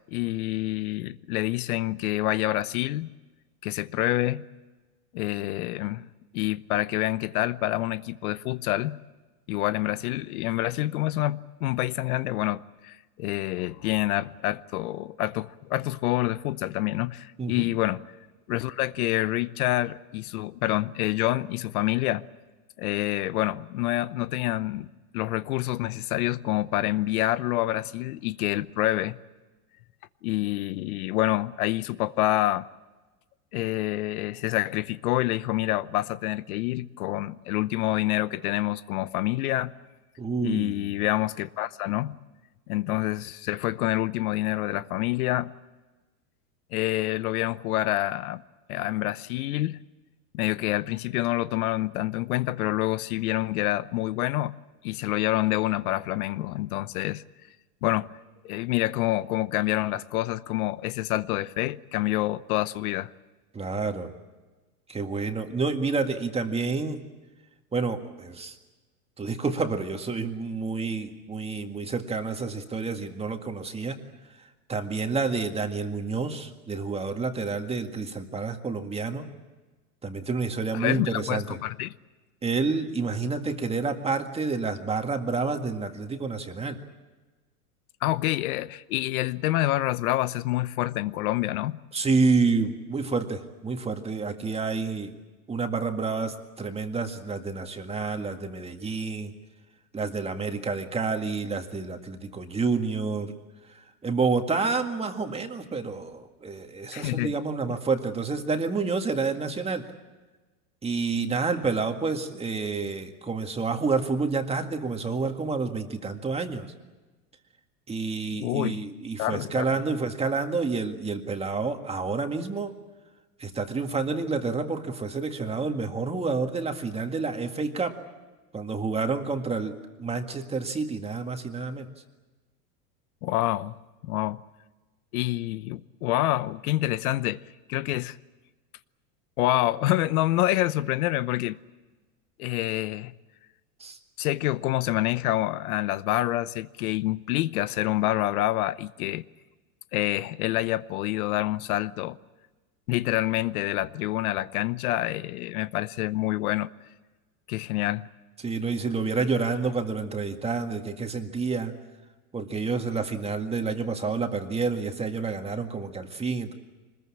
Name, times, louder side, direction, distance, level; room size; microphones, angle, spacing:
voice 1, 0.1-3.1 3.6-4.4 5.1-6.1 6.3-9.0 9.5-18.0 18.5-22.2 22.8-24.9 25.1-29.2 30.2-32.6 33.5-39.7 40.4-42.2 42.7-45.5 46.7-48.4 48.7-49.8 50.3-54.5 54.8-57.2 57.8-58.1 58.4-63.1 80.7-81.9 88.0-91.8 106.9-107.3 118.4-118.8 119.2-119.7 133.2-133.7 134.0-134.4 135.1-137.4 137.7-138.2 139.4-141.6 142.4-143.1 144.2-149.2 149.9-152.2 152.9-156.7 157.5-158.1, left 16 dB, 75° left, 0.9 m, -27 dB
voice 2, 17.4-17.7 40.2-40.9 63.5-64.1 64.9-67.0 67.7-68.6 69.2-74.1 74.7-79.3 80.0-81.6 82.4-86.8 91.9-95.1 95.5-99.3 99.9-103.3 103.7-109.8 110.8-116.7 117.9-122.8 123.4-128.0 128.5-131.9 143.8-144.0 158.4-161.7 162.3-166.5, right 4 dB, 15° right, 1.9 m, -29 dB
25.0 x 21.0 x 8.7 m
supercardioid pair, 130°, 44 cm